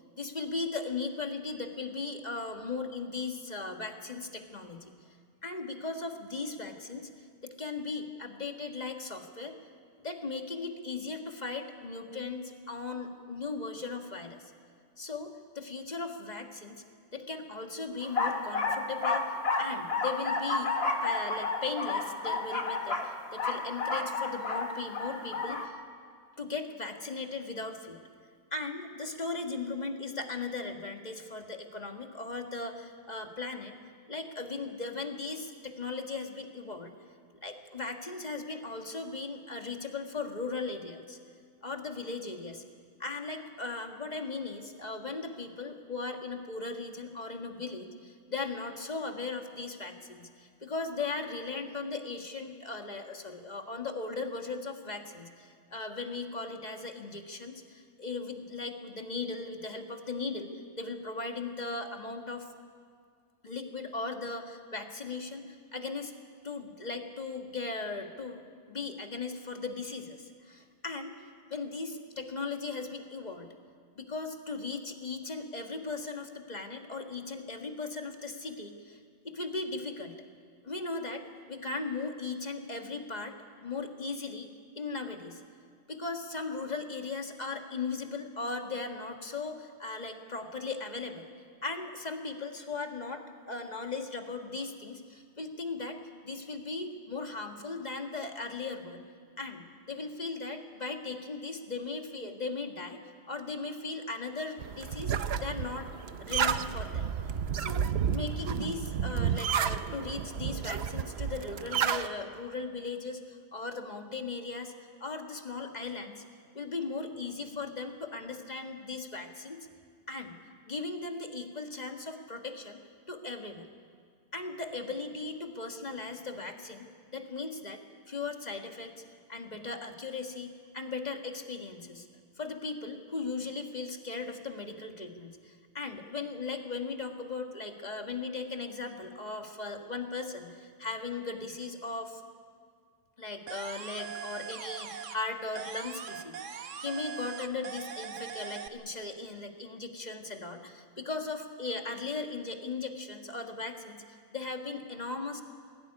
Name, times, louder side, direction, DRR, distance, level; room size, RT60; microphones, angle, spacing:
voice 1, 0.2-5.2 5.4-9.6 10.0-14.5 15.0-16.8 17.1-20.7 21.0-25.8 26.4-28.0 28.5-33.7 34.1-36.9 37.4-41.2 41.6-42.6 43.0-60.5 60.8-62.5 63.4-66.1 66.4-68.4 68.7-71.1 71.5-73.5 74.0-80.3 80.6-84.5 84.8-85.4 85.9-91.3 91.6-99.0 99.4-103.0 103.3-105.9 106.2-107.1 107.5-107.8 108.1-114.7 115.0-116.2 116.5-119.6 120.1-120.4 120.7-122.8 123.1-123.7 124.3-129.0 129.3-132.1 132.4-142.2 143.2-155.4, left 3 dB, 35° left, 4 dB, 1.6 m, -38 dB
sound 1, 18.0-25.7, left 3 dB, 55° left, 1.7 m, -31 dB
sound 2, 104.6-112.1, right 8 dB, 60° right, 0.9 m, -31 dB
sound 3, 143.5-145.3 145.5-148.7, right 7 dB, 85° right, 1.3 m, -41 dB
19.0 x 17.0 x 9.8 m, 2.1 s
omnidirectional pair, 1.3 m